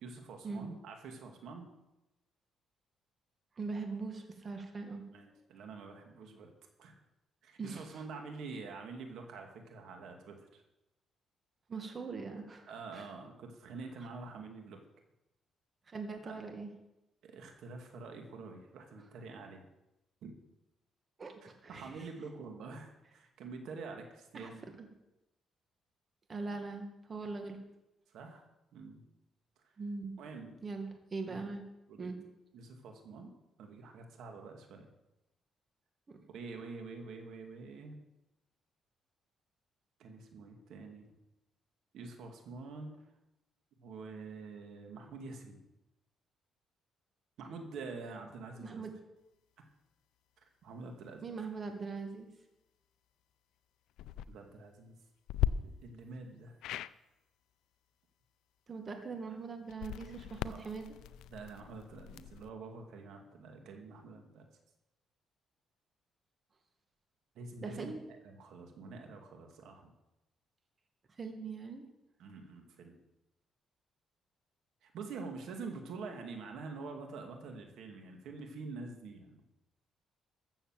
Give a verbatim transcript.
يوسف عثمان، عارف يوسف عثمان؟ ما بحبوش بس عارفاه. اللي انا ما بحبوش برضه. يوسف عثمان ده عامل لي عامل لي بلوك على فكره على تويتر. مشهور يعني. اه اه كنت اتخانقت معاه وراح عامل لي بلوك. خناقة على ايه؟ اختلاف في رأي كروي، رحت متريق عليه. راح عامل لي بلوك والله. كان بيتريق على كريستيانو. آه لا لا، هو اللي غلط. صح؟ مم. مم. المهم يلا ايه بقى؟ مم. يوسف عثمان انا بجيب حاجات صعبة بقى شوية. وي وي وي وي وي وي كان اسمه ايه تاني؟ يوسف عثمان ومحمود ياسين. محمود آه، عبد العزيز قصدي. محمود. محمود عبد مين العزيز. محمود عبد العزيز؟ محمود عبد العزيز اللي مات ده. انت متأكد ان محمود عبد العزيز مش محمود حميدة؟ لا لا، محمود عبد العزيز اللي هو بابا كريم عبد الع- كريم محمود عبد العزيز. لازم ده لازم فيلم؟ مناقرة وخلاص، مناقرة وخلاص. اه فيلم يعني؟ م- م، فيلم. بصي، هو مش لازم بطولة يعني معناها ان هو بطل بطل الفيلم، يعني الفيلم فيه الناس دي يعني.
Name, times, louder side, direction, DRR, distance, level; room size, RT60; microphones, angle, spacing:
voice 1, 0.0-1.7 5.1-6.5 6.8-6.9 7.4-10.6 12.7-14.8 16.2-16.4 17.2-19.6 20.2-20.3 21.7-24.7 26.5-26.6 28.1-29.0 30.2-30.6 31.3-31.5 31.9-33.3 33.6-34.9 36.3-38.0 40.0-41.1 41.9-43.0 43.8-45.6 47.4-48.8 50.6-51.2 54.3-54.9 55.6-56.6 60.4-60.7 61.3-64.5 67.4-67.9 68.2-69.9 72.2-73.0 74.8-79.4, right 4 dB, 75° right, 3 dB, 2.2 m, -47 dB
voice 2, 3.6-5.0 7.6-8.0 11.7-13.1 15.9-16.7 21.2-22.1 24.3-24.5 26.3-27.6 29.8-30.2 30.6-31.6 32.0-32.2 36.1-36.2 48.6-48.9 51.2-52.3 58.7-60.9 67.6-68.0 71.2-71.8, right 4 dB, 40° right, 5 dB, 1.8 m, -41 dB
sound 1, 53.9-54.3 55.3-55.5 56.6-56.9 59.7-62.5, left 12 dB, 90° left, 0.4 m, -37 dB
14.0 x 7.1 x 7.4 m, 0.92 s
cardioid pair, 90°, 0 cm